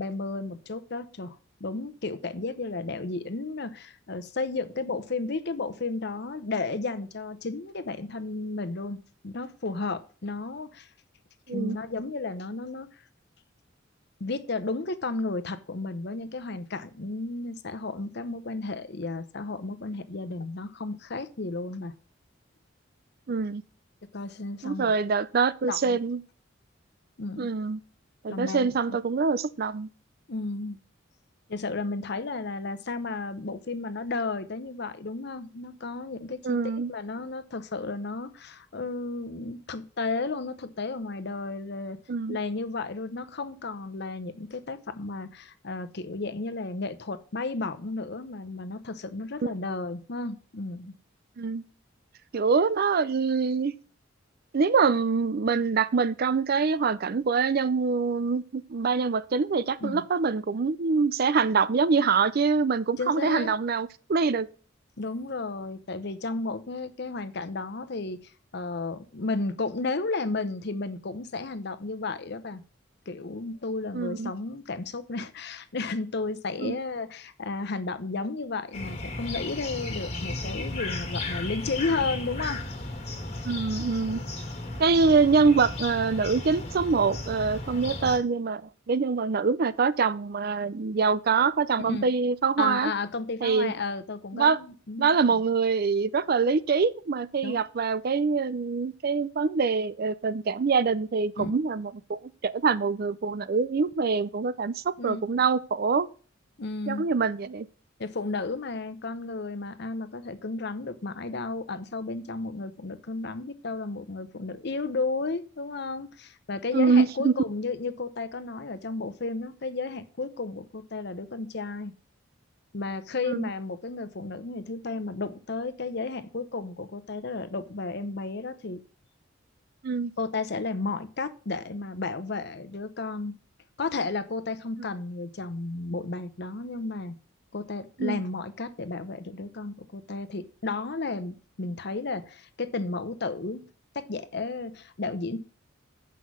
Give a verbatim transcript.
ba mươi một chút đó. Trời, đúng kiểu cảm giác như là đạo diễn uh, xây dựng cái bộ phim, viết cái bộ phim đó để dành cho chính cái bản thân mình luôn. Nó phù hợp, nó ừ. nó giống như là nó nó nó viết đúng cái con người thật của mình với những cái hoàn cảnh xã hội, các mối quan hệ uh, xã hội, mối quan hệ gia đình nó không khác gì luôn mà. Ừ. Coi xem xong rồi đợt đó tôi xem ừ. Ừ. Đợt đó xem xong tôi cũng rất là xúc động. Ừ. Thật sự là mình thấy là là là sao mà bộ phim mà nó đời tới như vậy, đúng không? Nó có những cái chi ừ. tiết mà nó nó thật sự là nó uh, thực tế luôn, nó thực tế ở ngoài đời là, ừ. là như vậy luôn. Nó không còn là những cái tác phẩm mà uh, kiểu dạng như là nghệ thuật bay bổng nữa, mà mà nó thật sự nó rất là đời, đúng không? Ừ. Ừ. Kiểu nó nếu mà mình đặt mình trong cái hoàn cảnh của nhân ba nhân vật chính thì chắc ừ. lúc đó mình cũng sẽ hành động giống như họ, chứ mình cũng Chính không xác. thể hành động nào đi được. Đúng rồi, tại vì trong một cái cái hoàn cảnh đó thì uh, mình cũng, nếu là mình thì mình cũng sẽ hành động như vậy đó bà. Kiểu tôi là người ừ. sống cảm xúc nên, nên tôi sẽ ừ. à, hành động giống như vậy, mà sẽ không nghĩ ra được một cái gì mà gọi là lý trí hơn, đúng không? Ừ. Cái nhân vật uh, nữ chính số một uh, không nhớ tên, nhưng mà cái nhân vật nữ mà có chồng uh, giàu có, có chồng công ty pháo hoa, à, à, công ty pháo hoa, ờ, tôi cũng có. Đó, đó là một người rất là lý trí, mà khi Đúng. gặp vào cái cái vấn đề uh, tình cảm gia đình thì cũng ừ. là một cũng trở thành một người phụ nữ yếu mềm, cũng có cảm xúc ừ. rồi cũng đau khổ ừ. giống như mình vậy. Thì phụ nữ mà, con người mà ai mà có thể cứng rắn được mãi đâu. Ẩn sâu bên trong một người phụ nữ cứng rắn biết đâu là một người phụ nữ yếu đuối, đúng không? Và cái giới hạn cuối cùng như như cô ta có nói ở trong bộ phim đó, cái giới hạn cuối cùng của cô ta là đứa con trai. Mà khi mà một cái người phụ nữ người thứ ba mà đụng tới cái giới hạn cuối cùng của cô ta, tức là đụng vào em bé đó, thì ừ. cô ta sẽ làm mọi cách để mà bảo vệ đứa con. Có thể là cô ta không cần người chồng bội bạc đó, nhưng mà cô ta làm mọi cách để bảo vệ được đứa con của cô ta. Thì đó là mình thấy là cái tình mẫu tử tác giả đạo diễn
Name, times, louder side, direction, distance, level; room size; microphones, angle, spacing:
voice 1, 0.0-9.0 9.2-10.9 11.5-12.9 14.2-21.9 24.1-24.9 25.7-26.0 27.2-27.5 28.3-29.0 30.3-30.8 31.5-36.6 36.9-42.0 42.3-50.9 59.8-60.0 63.0-63.5 65.0-72.6 73.1-82.6 91.8-92.1 92.6-95.4 97.4-97.6 101.4-101.5 105.0-105.4 106.6-107.0 108.0-121.9 122.7-128.8 130.2-133.3 133.8-137.2 137.5-143.6 143.9-145.4, left 3 dB, 55° left, 0.8 m, -33 dB
voice 2, 23.3-23.6 24.6-26.2 27.4-27.8 28.2-29.9 36.4-36.9 42.1-42.4 49.4-49.5 51.4-51.6 52.3-53.7 54.5-64.5 73.9-74.3 76.6-76.8 83.4-84.2 84.8-92.9 93.4-93.7 94.3-94.6 95.0-106.1 106.9-107.7 116.7-117.3 123.3-123.5 129.8-130.1 138.0-138.2, right 5 dB, 50° right, 0.4 m, -25 dB
sound 1, 78.7-88.2, left 2 dB, 35° left, 1.8 m, -35 dB
8.3 x 5.7 x 6.1 m
head